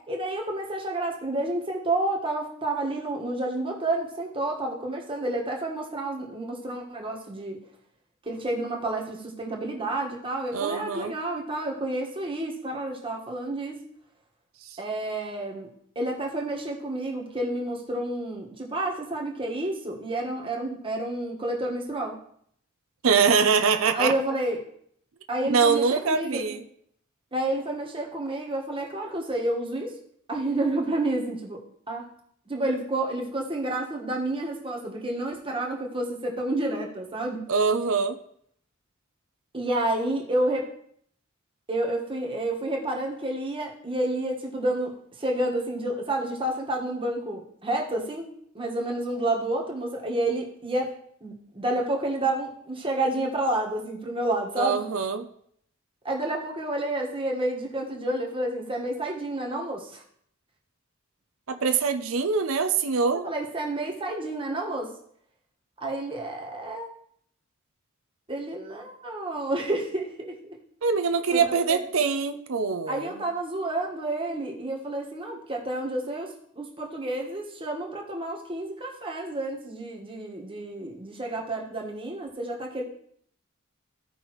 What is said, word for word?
E daí eu comecei a achar graça, porque daí a gente sentou, tava, tava ali no, no Jardim Botânico, sentou, tava conversando, ele até foi mostrar, mostrou um negócio de... que ele tinha ido numa palestra de sustentabilidade e tal, eu falei, uhum. ah, que legal e tal, eu conheço isso, cara, a gente tava falando disso. É, ele até foi mexer comigo, porque ele me mostrou um, tipo, ah, você sabe o que é isso? E era um, era um, era um coletor menstrual. Aí eu falei... Aí ele não, nunca comigo. vi. Aí ele foi mexer comigo, eu falei, claro que eu sei, eu uso isso. Aí ele olhou pra mim assim, tipo, ah... Tipo, ele ficou, ele ficou sem graça da minha resposta, porque ele não esperava que eu fosse ser tão direta, sabe? Uhum. E aí eu, re... eu, eu, fui, eu fui reparando que ele ia, e ele ia, tipo, dando, chegando assim, de, sabe? A gente tava sentado num banco reto, assim, mais ou menos um do lado do outro, e ele ia, dali a pouco ele dava uma chegadinha pra lado, assim, pro meu lado, sabe? Uhum. Aí dali a pouco eu olhei assim, meio de canto de olho, e falei assim, você é meio saidinho, não é não, moço? Apressadinho, né, o senhor? Eu falei, você é meio saidinho, né, não, moço? Aí ele, é... Ele, não... Ai, amiga, eu não queria perder tempo. Aí eu tava zoando ele, e eu falei assim, não, porque até onde eu sei, os, os portugueses chamam pra tomar uns quinze cafés antes de, de, de, de chegar perto da menina, você já tá querendo...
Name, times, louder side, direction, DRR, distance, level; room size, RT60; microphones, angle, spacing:
voice 1, 0.1-7.6 8.2-13.8 14.8-22.1 23.9-24.6 25.3-26.4 27.3-30.0 30.3-31.6 31.9-32.1 32.5-37.4 39.5-40.7 41.7-50.9 51.2-54.8 56.0-60.0 63.2-64.9 65.8-66.9 68.3-70.6 71.3-71.8 72.9-82.8, right 1 dB, 25° right, -1 dB, 1.5 m, -30 dB
voice 2, 10.5-11.1 23.0-24.1 25.5-26.6 37.5-38.2 54.6-55.3 61.5-63.3 70.8-73.2, right 5 dB, 70° right, 7 dB, 0.6 m, -24 dB
15.0 x 5.3 x 3.1 m, 0.67 s
head